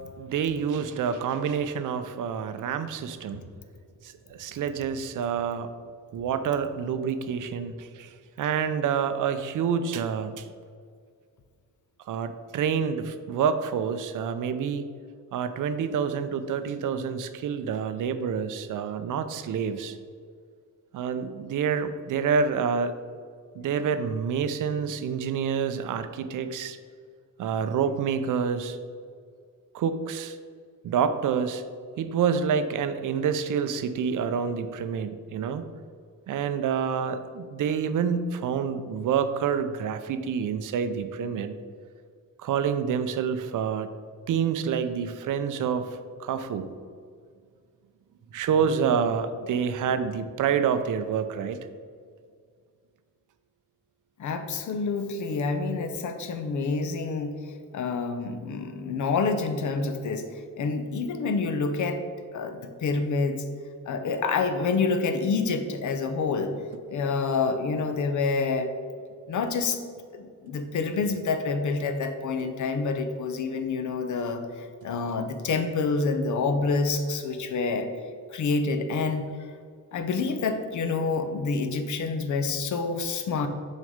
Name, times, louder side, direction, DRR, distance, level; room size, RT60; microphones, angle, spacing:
voice 1, 0.2-3.4 4.0-5.7 6.1-10.5 12.1-14.8 15.3-20.0 20.9-22.9 23.6-26.8 27.4-28.8 29.7-30.4 30.8-31.6 32.0-35.6 36.3-41.6 42.4-43.9 44.3-45.9 46.2-46.7 48.3-51.6 75.1-75.2, right 7 dB, 70° right, 10 dB, 0.6 m, -27 dB
voice 2, 54.2-62.0 62.3-63.4 63.9-66.5 66.9-68.7 69.3-69.8 70.1-77.9 78.3-79.3 79.9-83.5, left 4 dB, 60° left, 8 dB, 0.8 m, -27 dB
6.4 x 4.1 x 5.0 m, 2.1 s
cardioid pair, 105°, 33 cm